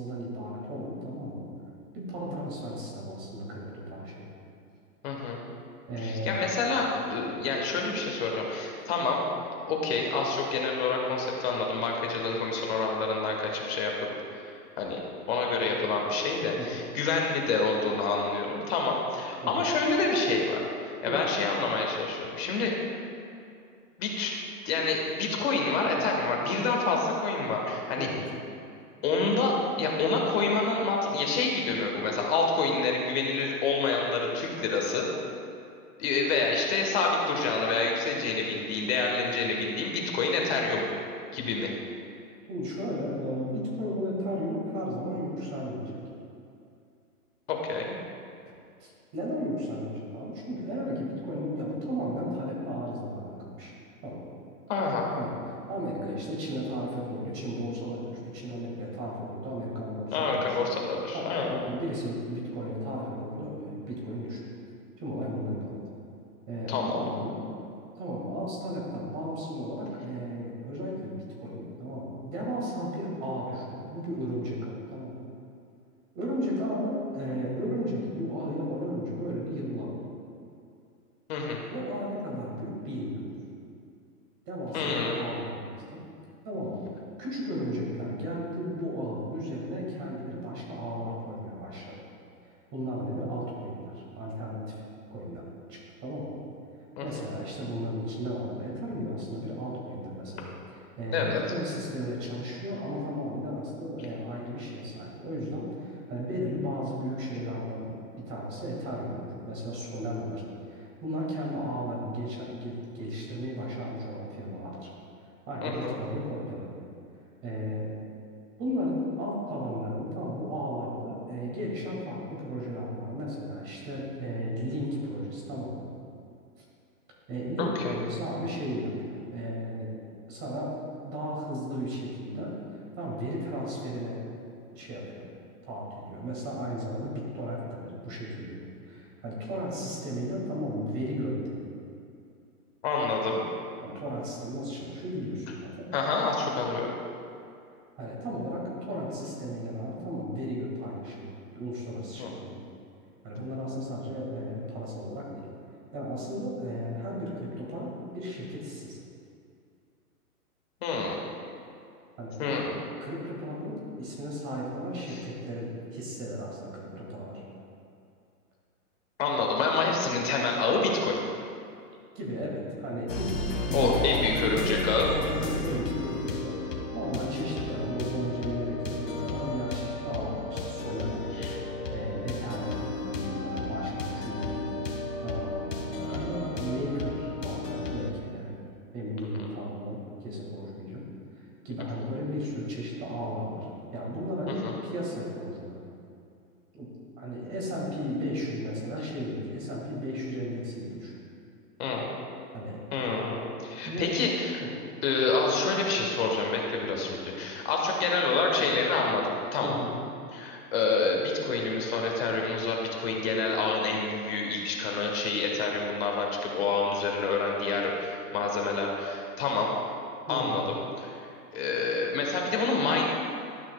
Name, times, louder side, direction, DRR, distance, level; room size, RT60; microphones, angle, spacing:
voice 1, 0.0-1.5 1.9-4.3 5.9-6.4 16.6-16.8 19.4-19.6 21.0-21.2 28.0-28.2 42.5-46.0 48.8-53.7 54.0-54.2 55.1-60.7 61.1-64.4 65.0-65.8 66.5-67.4 68.0-75.1 76.1-80.0 81.7-83.3 84.5-86.0 86.4-86.8 87.2-92.0 92.7-94.8 95.1-96.3 97.0-100.5 101.0-107.9 108.2-110.4 110.7-114.9 115.5-116.7 117.4-117.9 118.6-125.9 127.3-129.9 130.3-130.8 131.0-132.5 132.9-134.2 134.7-135.3 135.7-138.6 138.9-141.7 143.8-145.9 148.0-152.6 153.2-155.5 155.9-159.0 162.2-162.4 163.0-167.4 172.2-176.6 176.9-181.3 181.5-182.9 183.1-184.6 185.2-188.5 188.9-191.0 191.3-195.8 196.7-196.9 197.2-201.1 202.5-202.8 203.8-204.2 204.6-204.7 209.6-210.0 220.3-220.7, equal, 25° right, -3 dB, 1.8 m, -34 dB
voice 2, 5.0-5.4 6.0-9.2 9.6-15.0 15.3-23.0 24.0-24.3 24.6-28.1 29.0-35.1 36.0-40.8 41.3-41.7 47.5-48.0 54.7-55.1 60.1-61.6 66.7-67.0 81.3-81.6 84.7-85.2 97.0-97.1 101.1-101.4 115.6-116.0 127.6-128.0 142.8-143.4 145.9-146.9 152.2-152.3 160.8-161.2 162.4-162.8 165.1-165.2 169.2-171.2 173.7-175.1 181.4-181.6 194.5-194.8 201.8-202.1 202.9-204.6 205.0-209.2 209.5-209.8 210.3-219.7 220.3-223.1, left 4 dB, 40° left, 0 dB, 1.3 m, -28 dB
sound 1, 173.1-188.1, left 2 dB, 90° left, 1.5 m, -33 dB
12.0 x 5.8 x 2.3 m, 2.4 s
hypercardioid pair, 145°, 47 cm